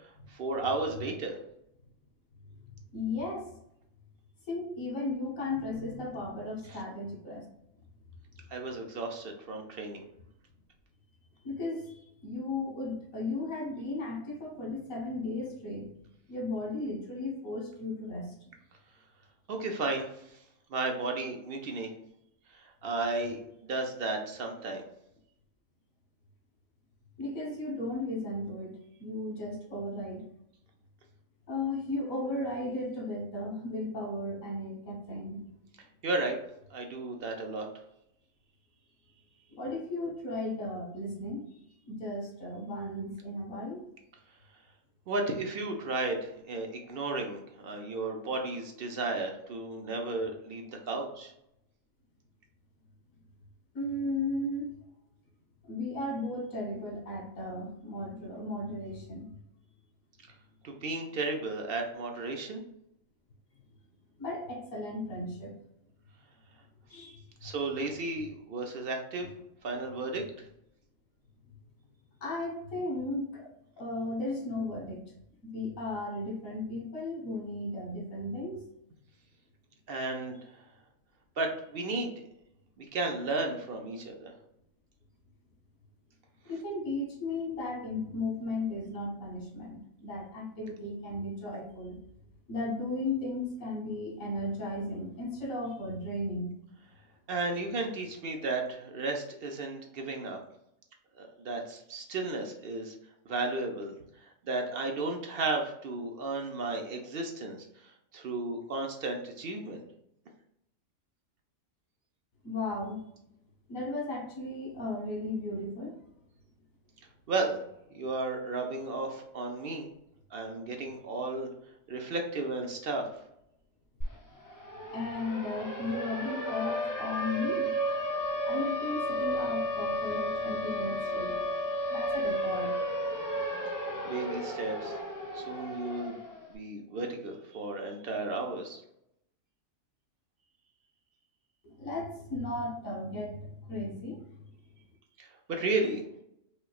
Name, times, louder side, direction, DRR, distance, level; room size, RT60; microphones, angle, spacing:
voice 1, 0.3-1.4 6.7-6.8 8.5-10.0 19.5-20.4 20.7-21.9 22.5-24.8 36.0-36.4 36.7-37.7 45.1-51.3 60.6-62.6 67.4-69.3 69.6-70.2 79.9-80.6 81.4-82.2 82.8-84.3 97.3-100.4 101.2-102.9 103.3-107.6 108.1-109.8 117.3-117.6 117.9-119.9 120.3-121.5 121.9-123.1 134.0-135.0 135.3-136.2 136.5-138.8 145.2-146.0, right 2 dB, 55° right, 2 dB, 0.8 m, -34 dB
voice 2, 2.9-3.5 4.5-7.4 11.4-15.9 16.3-18.3 27.2-30.3 31.5-35.4 39.5-41.4 41.9-43.8 53.7-54.7 55.6-59.3 64.2-65.5 66.9-67.2 72.2-73.5 73.8-75.0 75.4-78.6 86.4-92.0 92.5-96.5 112.4-113.0 113.7-115.9 124.9-127.7 128.4-131.6 131.9-132.8 133.2-133.5 141.6-144.2, left 2 dB, 85° left, 0 dB, 1.6 m, -35 dB
Siren, 124.0-124.1 124.4-136.4, equal, 25° left, 0.5 m, -33 dB
5.3 x 2.3 x 2.3 m, 0.79 s
omnidirectional pair, 1.4 m